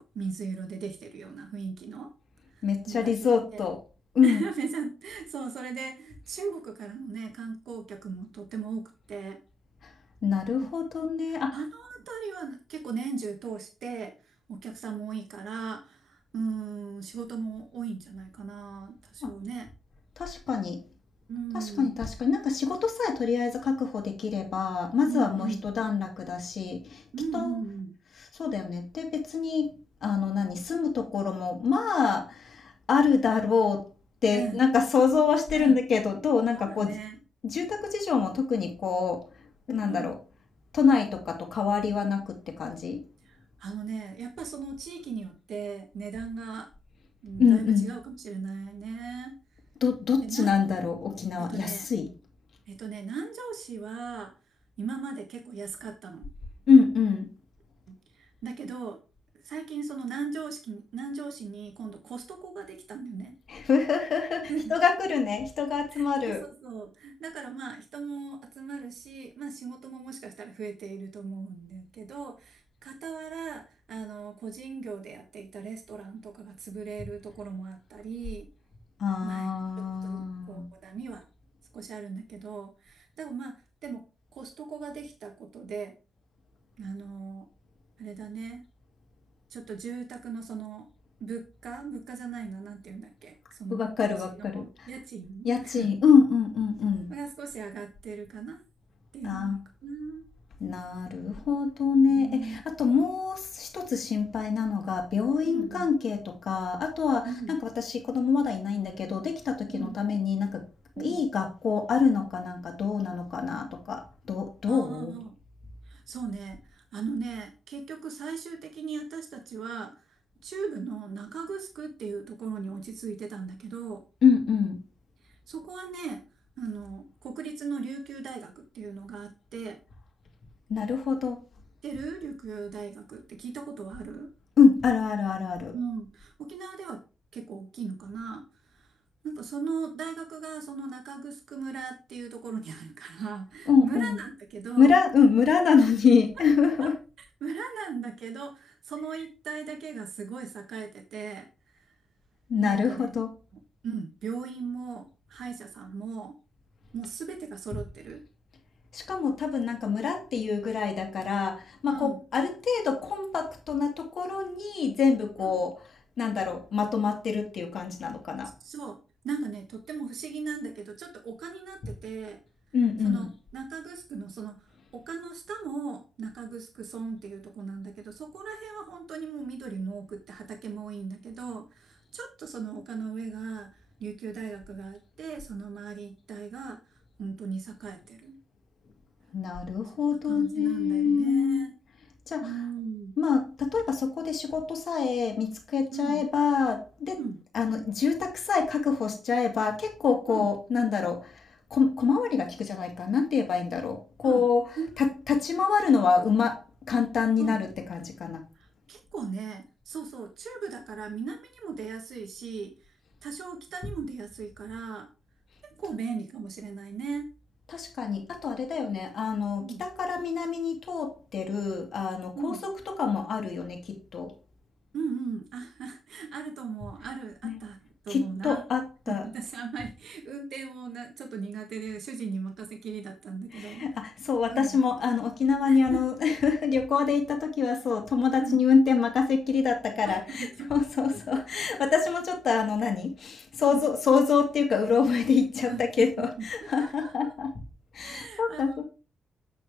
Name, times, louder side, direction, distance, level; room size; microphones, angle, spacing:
voice 1, 0.0-2.1 2.6-3.2 3.5-3.6 4.2-8.8 9.1-9.4 11.3-14.1 14.5-19.7 21.3-22.0 25.1-25.6 27.1-27.9 34.3-34.6 35.5-35.8 36.5-37.2 39.8-40.1 43.2-46.7 47.2-49.3 50.2-50.5 51.4-51.9 52.7-54.3 54.8-56.3 57.9-59.0 59.4-63.3 64.5-64.7 65.9-78.5 79.2-79.5 79.8-81.2 81.7-83.5 83.8-84.0 84.3-85.9 86.8-87.5 88.0-88.6 89.5-90.9 91.2-93.9 94.5-95.9 97.1-98.6 99.1-100.2 102.1-102.6 102.9-103.0 105.4-105.8 107.2-107.6 109.7-110.0 111.0-111.2 114.7-115.3 115.9-120.2 120.4-124.0 125.2-126.2 126.6-129.8 131.8-134.3 135.7-137.0 137.3-138.4 138.7-138.9 139.2-145.0 145.8-146.2 146.8-146.9 147.2-151.5 151.7-151.8 152.6-153.2 153.8-156.3 156.9-158.2 161.9-162.2 165.4-165.7 168.6-169.0 169.2-172.4 173.0-174.6 174.9-183.7 184.0-186.8 187.2-188.4 190.2-191.7 192.4-193.1 195.9-196.2 197.2-197.4 200.3-200.5 204.2-204.5 204.8-204.9 207.4-207.6 208.5-212.7 213.2-215.1 215.8-217.3 219.6-219.8 222.3-222.6 224.9-227.8 228.0-228.6 229.1-233.9 234.5-234.8 235.7-236.0 238.4-238.6 240.1-240.7 241.3-241.6 243.6-243.9 245.6-247.3 248.0-248.8, right 5 dB, 80° right, 1.4 m, -38 dB
voice 2, 2.6-3.8 4.1-4.4 10.2-11.6 19.2-19.3 20.2-20.8 21.5-27.0 27.3-27.5 28.4-29.7 30.0-33.8 34.2-36.9 37.4-39.2 39.7-40.1 40.7-43.0 47.4-47.9 49.8-52.1 56.7-57.3 63.5-66.4 79.0-80.6 93.7-94.9 95.4-97.1 99.2-99.6 100.6-110.6 111.0-115.1 124.2-124.8 130.7-131.4 134.6-135.7 143.7-144.2 144.8-147.0 152.5-153.3 158.9-165.7 166.2-168.5 172.7-173.2 189.3-191.7 192.3-192.5 193.2-197.2 197.5-201.3 201.7-204.6 205.0-206.6 206.9-208.4 217.7-224.3 227.4-227.6 228.1-229.2 233.5-247.5 247.9-248.8, left 5 dB, 65° left, 2.0 m, -26 dB
8.2 x 6.7 x 3.6 m
cardioid pair, 105°, 0 cm